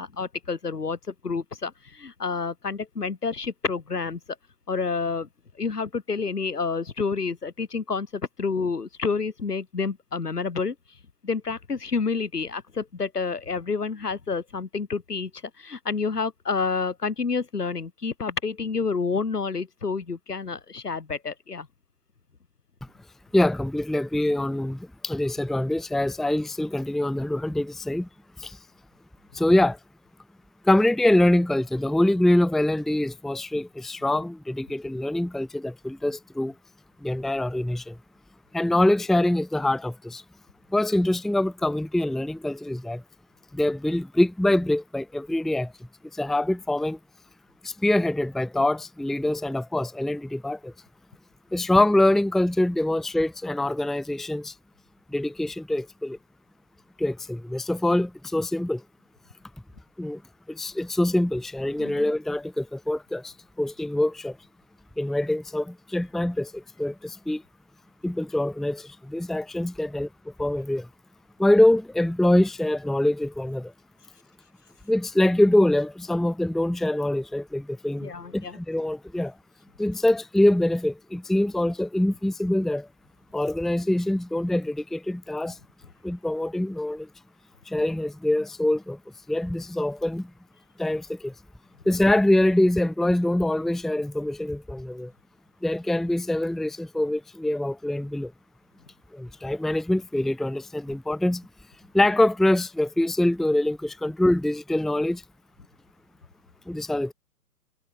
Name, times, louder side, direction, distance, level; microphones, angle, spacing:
voice 1, 0.0-4.2 4.7-5.3 5.6-10.8 11.2-21.7 61.8-62.1 78.0-78.6, left 4 dB, 70° left, 5.5 m, -29 dB
voice 2, 23.3-28.1 28.4-28.6 29.3-29.8 30.6-36.5 37.0-38.0 38.5-40.2 40.7-43.0 43.5-45.7 46.1-47.0 47.6-50.7 51.5-54.5 55.1-56.2 57.0-58.8 60.0-60.2 60.5-64.4 65.0-67.4 68.0-70.9 71.4-73.7 74.9-79.3 79.8-82.9 83.3-85.6 86.0-87.1 87.7-89.0 89.3-90.3 90.8-91.3 91.8-95.1 95.6-98.3 99.1-101.4 101.9-105.2 106.7-107.1, left 1 dB, ahead, 1.2 m, -24 dB
figure-of-eight pair, 125°, 48 cm